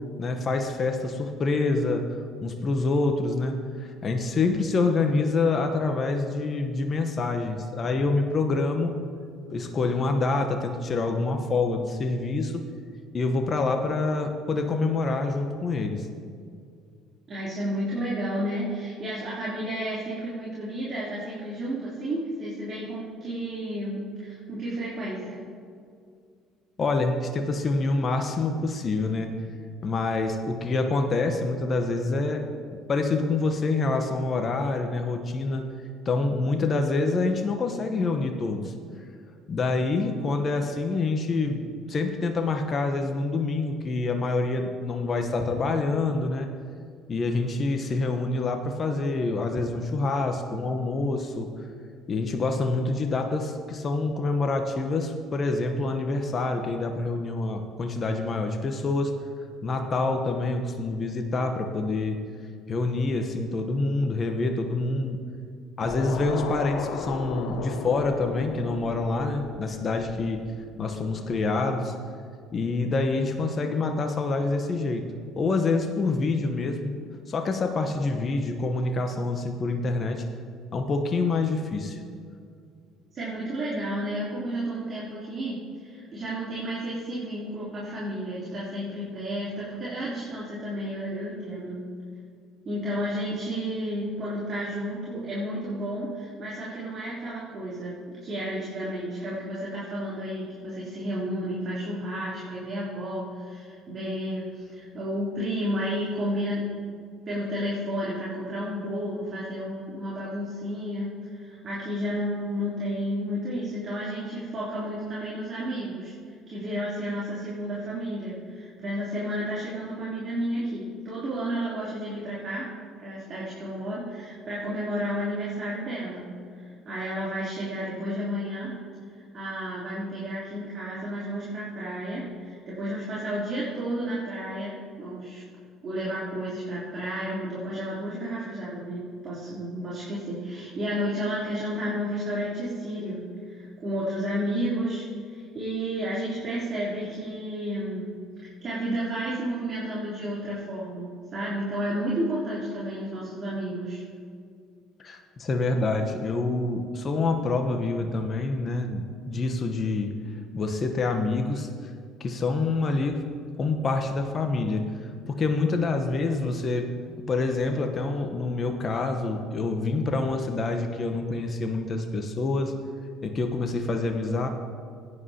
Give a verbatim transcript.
né? Faz festa surpresa uns para os outros, né? A gente sempre se organiza através de, de mensagens. Aí eu me programo, escolho uma data, tento tirar alguma folga do serviço e eu vou para lá para poder comemorar junto com eles. Ah, isso é muito legal, né. E a a família é sempre muito unida, tá sempre junto, assim? Você se vê com que com que frequência? Olha, a gente tenta se unir o máximo possível, né? Mas o que acontece muitas das vezes é parecido com você em relação ao horário, né, rotina. Então, muitas das vezes a gente não consegue reunir todos. Daí, quando é assim, a gente sempre tenta marcar, às vezes, num domingo, que a maioria não vai estar trabalhando, né? E a gente se reúne lá para fazer, às vezes, um churrasco, um almoço. E a gente gosta muito de datas que são comemorativas, por exemplo, o aniversário, que aí dá para reunir uma quantidade maior de pessoas. Natal também eu costumo visitar para poder reunir assim todo mundo, rever todo mundo. Às vezes vem os parentes que são de fora também, que não moram lá, né, na cidade que nós fomos criados, e daí a gente consegue matar a saudade desse jeito. Ou às vezes por vídeo mesmo. Só que essa parte de vídeo, comunicação assim por internet, é um pouquinho mais difícil. Isso é muito legal, né. Eu, como já estou um tempo aqui, já não tem mais esse vínculo com a família, de estar sempre perto, porque é a distância também, eu eu entendo. Então a gente, quando tá junto, é muito bom, mas só que não é aquela coisa que era antigamente, que é o que você tá falando aí, que vocês se reúnem, faz churrasco, aí vê a avó, vê o primo, aí combina pelo telefone para comprar um bolo, fazer um- uma baguncinha. Aqui já não, não tem muito isso. Então a gente foca muito também nos amigos, que viram assim a nossa segunda família. Para essa semana tá chegando uma amiga minha aqui. Todo ano ela gosta de vir para cá, para a cidade que eu moro, para comemorar o aniversário dela. Aí ela vai chegar depois de amanhã, ah, vai me pegar aqui em casa, nós vamos para a praia. Depois vamos passar o dia todo na praia. Vamos levar coisas para a praia. Eu estou congelando duas garrafas de água, né? Não posso, não posso esquecer. E à noite ela quer jantar num restaurante sírio com outros amigos. E a gente percebe que, que a vida vai se movimentando de outra forma, sabe? Então é muito importante também os nossos amigos. Isso é verdade. Eu sou uma prova viva também, né, disso de você ter amigos que são ali como parte da família. Porque muitas das vezes você, por exemplo, até um- no meu caso, eu vim para uma cidade que eu não conhecia muitas pessoas, e que eu comecei a fazer amizade,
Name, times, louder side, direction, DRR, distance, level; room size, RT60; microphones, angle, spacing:
voice 1, 0.2-2.1 2.4-8.9 9.5-12.6 13.1-16.1 26.8-29.3 29.8-32.4 32.9-35.7 36.0-38.7 39.5-41.6 41.9-46.5 47.1-51.5 52.1-59.1 59.6-62.2 62.7-65.2 65.8-70.5 70.8-71.9 72.5-75.0 75.4-76.9 77.3-80.2 80.7-82.0 155.0-160.1 160.5-161.9 162.2-163.2 163.6-164.9 165.3-166.9 167.3-172.7 173.2-174.5, left 3 dB, 40° left, 5 dB, 1.0 m, -26 dB
voice 2, 17.3-25.4 83.1-91.9 92.6-106.8 107.3-116.1 116.5-122.7 123.0-128.7 129.1-135.4 135.8-148.1 148.6-154.0, equal, 45° right, -8 dB, 3.3 m, -32 dB
sound 1, 65.8-71.1, left 5 dB, 65° left, 0.9 m, -36 dB
17.0 x 9.8 x 2.9 m, 2.2 s
hypercardioid pair, 60°, 0 cm